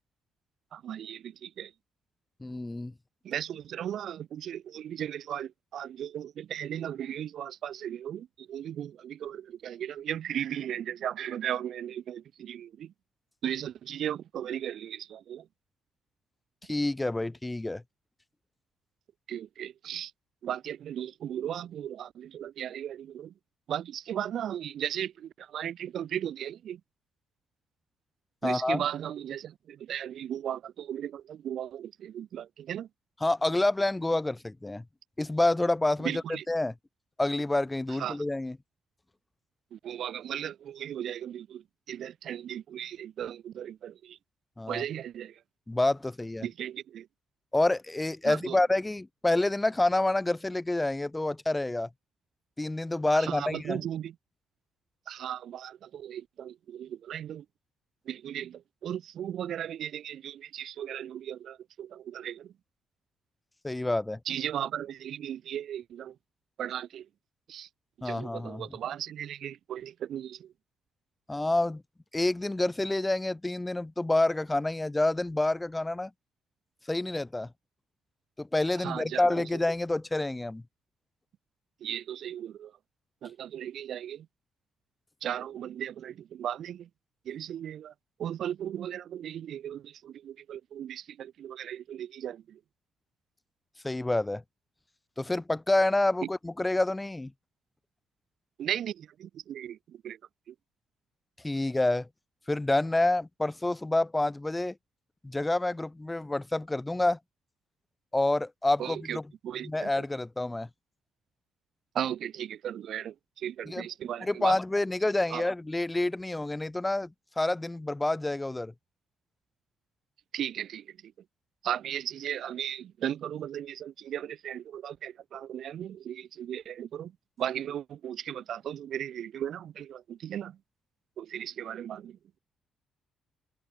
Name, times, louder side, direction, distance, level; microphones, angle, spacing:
voice 1, 0.7-1.7 3.2-12.9 13.4-15.5 19.3-20.1 20.4-23.3 23.7-26.8 28.4-32.9 36.0-36.4 38.0-38.2 39.7-44.2 44.7-45.3 46.4-47.1 48.2-48.6 53.1-54.1 55.1-57.4 58.1-62.5 64.3-66.1 66.6-67.1 67.5-67.7 68.0-70.5 78.8-79.4 81.8-82.7 83.2-84.3 85.2-86.9 87.2-87.9 88.2-92.6 98.6-100.2 100.5-100.6 108.8-109.2 109.4-109.9 111.9-114.6 115.3-115.4 120.3-121.1 121.6-127.1 127.4-130.6 131.2-132.2, right 10 dB, 70° right, 1.2 m, -36 dB
voice 2, 2.4-2.9 16.7-17.8 28.4-28.8 33.2-34.8 35.2-36.7 37.2-38.6 44.6-44.8 45.7-46.5 47.5-51.9 52.6-53.8 63.6-64.2 68.0-68.8 71.3-71.8 72.1-76.1 76.9-77.5 78.4-80.6 93.8-94.4 95.2-97.3 101.4-102.1 102.5-104.7 105.2-107.2 108.1-109.2 109.6-110.7 113.7-113.9 114.2-118.7, left 2 dB, 15° left, 1.0 m, -28 dB
cardioid pair, 90°, 0 cm